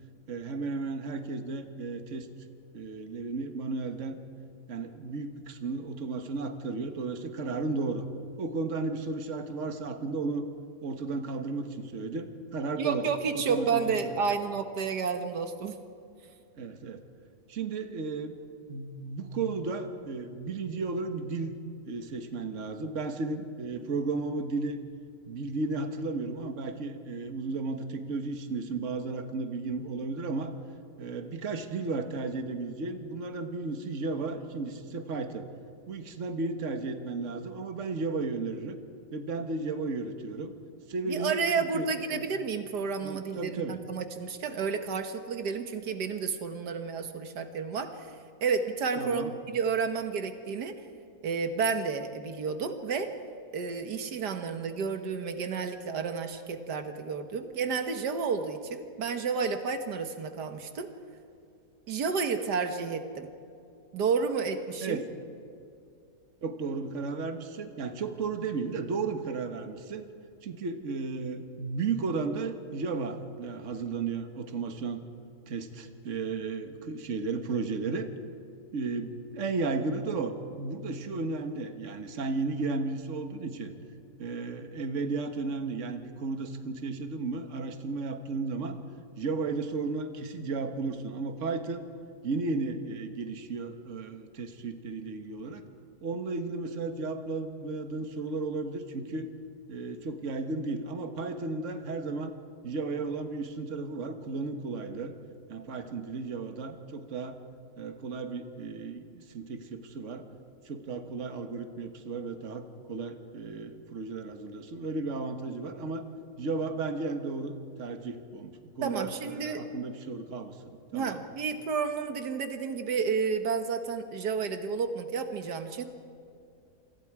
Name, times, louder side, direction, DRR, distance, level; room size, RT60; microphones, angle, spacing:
voice 1, 0.3-2.3 2.7-4.2 4.7-8.1 8.4-10.4 10.8-14.1 16.5-17.0 17.5-18.3 18.7-21.5 21.9-24.8 25.3-30.5 31.0-35.5 35.9-38.8 39.1-40.5 40.9-42.3 43.0-43.8 49.0-49.4 64.8-65.1 66.4-70.0 70.4-75.0 75.5-78.1 78.7-83.7 84.2-88.8 89.2-91.8 92.2-95.6 96.0-99.3 99.7-102.3 102.6-105.1 105.5-107.4 107.8-110.2 110.6-116.0 116.4-120.6 120.9-121.2, right 3 dB, 50° right, 7 dB, 1.7 m, -34 dB
voice 2, 12.8-15.8 41.1-48.1 48.4-50.7 51.2-53.1 53.5-60.9 61.9-63.3 63.9-65.0 118.8-119.6 120.9-125.9, right 5 dB, 85° right, 7 dB, 1.9 m, -31 dB
28.0 x 24.5 x 4.8 m, 2.4 s
omnidirectional pair, 1.7 m